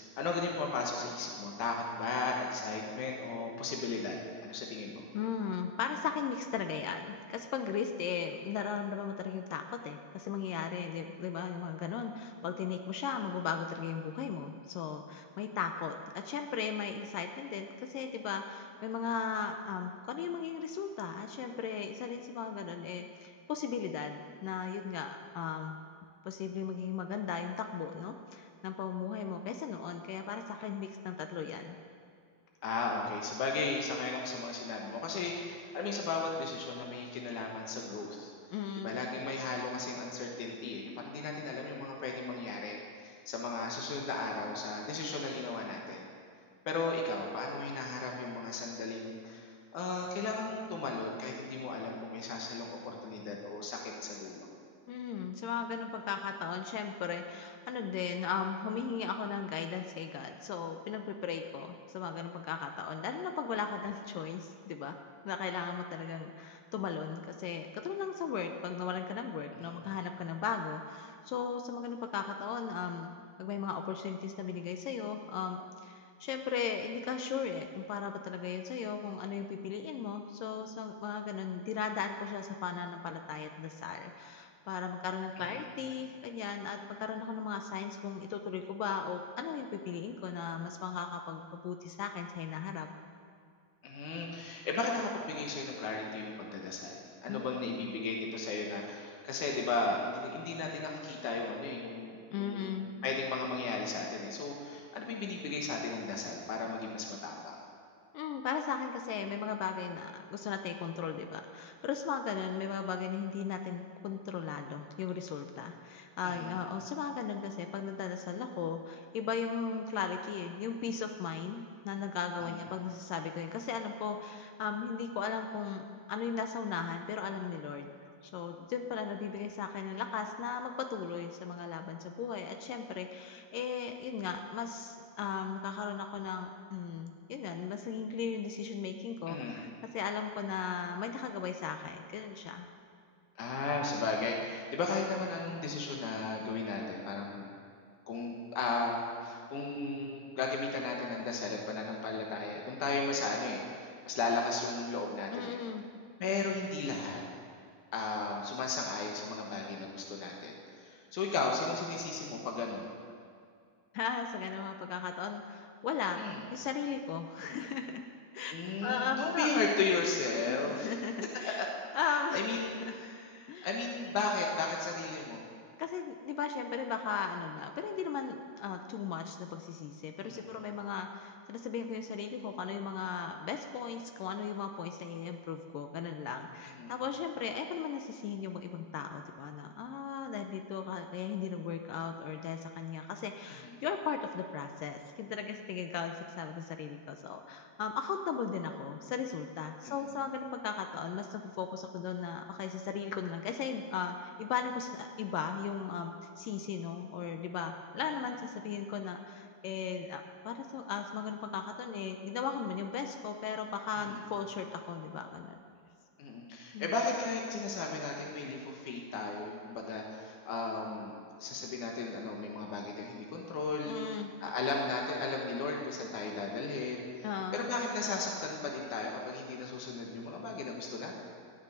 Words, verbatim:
Ano agad yung pumapasok sa isip mo, takot ba, excitement o posibilidad? Ano sa tingin mo? Hmm, para sa'kin mix talaga 'yan. Kasi 'pag risk, eh, nararamdaman mo talaga yung takot, eh, kasi mangyayari di 'di ba yung mga gano'n, 'pag tinake mo siya magbabago talaga yung buhay mo. So, may takot at siyempre may excitement din kasi 'di ba may mga, um, kung ano yung magiging resulta at siyempre isa din sa mga gano'n, eh, posibilidad na yun nga, um, posibleng magiging maganda yung takbo 'no, ng pamumuhay mo kaysa noon. Kaya para sa'kin mix ng tatlo 'yan. Ah, okey. Sabagay sang-ayon ako sa mga sinabi mo kasi alam mo yung sa bawat desisyon na may kinalaman sa growth, 'di ba Mm, laging may halo kasing uncertainty, eh, yung parang 'di natin alam yung mga puwedeng mangyari sa mga susunod na araw sa desisyon na ginawa natin. Pero ikaw, paano mo hinaharap yung mga sandaling, ah, kailangan mong tumalon kahit hindi mo alam kung may sasalong oportunidad o sakit sa dulo? Hmm, sa mga gano'ng pagkakataon siyempre ano din, um, humihingi ako ng guidance kay God. So, pinagpe-pray ko sa mga gano'ng pagkakataon lalo na 'pag wala ka ng choice, 'di ba? Na kailangan mo talagang tumalon kasi katulad ng sa work 'pag nawalan ka ng work 'no, Mm. maghahanap ka ng bago. So, sa mga gano'ng pagkakataon, um, 'pag may mga opportunities na binigay sa'yo, um, siyempre hindi ka sure, eh, kung para ba talaga 'yun sa'yo, kung ano 'yung pipiliin mo. So, sa mga gano'n dinadaan ko siya sa pananampalataya at dasal. Para magkaroon ng Mhm. clarity, ganyan at magkaroon ako ng mga signs kung itutuloy ko ba o ano yung pipiliin ko na mas makakapagpabuti sa'kin sa hinaharap. Mhm. Eh, bakit nakapagbigay sa'yo ng clarity yung pagdadasal? Ano bang Hmm, naibibigay nito sa'yo na kasi 'di ba hindi hindi natin nakikita yung ano, eh, yung yung mm. puwedeng mga mangyari sa atin, eh. So, ano ba yung binibigay sa'tin ng dasal para maging mas matapang? Hmm, para sa'kin kasi may mga bagay na gusto nating i-kontrol, 'di ba? Pero sa mga gano'n, may mga bagay na hindi natin kontrolado yung resulta. Ay, Mhm. oo, sa mga gano'n kasi 'pag nagdadasal ako, iba yung clarity, eh, yung peace of mind na nagagawa niya Mhm. 'pag nasasabi ko yun. Kasi alam ko, um, hindi ko alam kung ano yung nasa unahan, pero alam ni Lord. So, dun pala nabibigay sa'kin ng lakas na magpatuloy sa mga laban sa buhay at siyempre, eh, yun nga, mas, um, nagkakaroon ako ng, hmm yun nga, mas naging clear yung decision making ko, Mhm. kasi alam ko na may nakagabay sa'kin, gano'n siya. Ah, sabagay. 'Di ba kahit naman anong desisyon na gawin natin parang kung, ah, kung gagamitan natin ng dasal at pananampalataya dun tayo mas ano, eh, mas lalakas yung loob natin, eh. Mm, Pero hindi lahat, um, sumasang-ayon sa mga bagay na gusto natin. So ikaw, sinong sinisisi mo 'pag gano'n? sa gano'ng mga pagkakataon, wala, Hmm, yung sarili ko. hmm, Oo, don't pero be hard to yourself. um I mean I mean bakit? Bakit sarili mo? Kasi 'di ba siyempre baka ano lang, pero hindi naman, ah, too much na pagsisisi. Pero Mhm, siguro may mga sinasabihan ko yung sarili ko kung ano yung mga best points, kung ano yung mga points na i-improve ko, gano'n lang. mhm, Tapos siyempre ayoko naman na sisihin yung mga ibang tao 'di ba na, "Ah, dahil dito ka kaya hindi nag-workout or dahil sa kanya." Kasi mhm, you're part of the process. Yun talaga sa tingin ko ang sinasabi ko sa sarili ko. So, um, accountable din ako sa resulta. So, mm. sa mga gano'ng pagkakataon mas nafo-focus ako dun na okey sa sarili ko na lang kaysa yung, ah ibaling ko sa iba yung, um, sisi 'no or 'di ba, wala naman sasabihin ko na, eh, ah, para sa, ah, sa mga gano'ng pagkakataon, eh, ginawa ko naman yung best ko pero baka Mhm, nag-fall short ako 'di ba, gano'n. mm. Eh, Hmm. bakit kahit sinasabi natin may leap of faith tayo, yung kumbaga, um, sasabihin natin ano, may mga bagay tayong hindi kontrol, Mm, ah, alam natin alam ni Lord kung saan tayo dadalhin, oo. pero bakit nasasaktan pa din tayo kapag hindi nasusunod yung mga bagay na gusto natin?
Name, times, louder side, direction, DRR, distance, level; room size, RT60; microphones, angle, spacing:
voice 1, 0.2-5.0 32.6-38.3 38.8-42.8 43.0-46.1 46.7-54.5 69.5-69.7 85.4-85.7 93.8-107.6 116.2-116.6 122.5-122.6 139.3-139.6 143.4-147.5 148.1-155.6 156.2-157.2 157.9-162.9 166.2-166.4 168.5-170.9 171.4-175.5 180.2-180.5 186.7-187.0 193.6-193.8 199.9-200.1 214.0-214.2 216.2-224.0 224.4-227.3 227.5-231.2, left 4 dB, 65° left, 0 dB, 2.3 m, -36 dB
voice 2, 5.1-25.8 26.3-31.8 38.5-38.9 54.9-65.0 65.3-73.1 73.4-92.9 97.3-97.8 102.3-102.9 108.1-127.9 128.3-139.7 139.9-142.7 155.3-155.8 163.9-166.2 166.5-168.0 168.3-169.6 170.3-171.7 171.9-173.0 173.5-173.7 175.8-215.6 216.7-216.9 223.9-224.3 227.2-227.6, left 7 dB, 80° left, 6 dB, 2.1 m, -37 dB
16.0 x 6.9 x 9.4 m, 2.3 s
omnidirectional pair, 4.6 m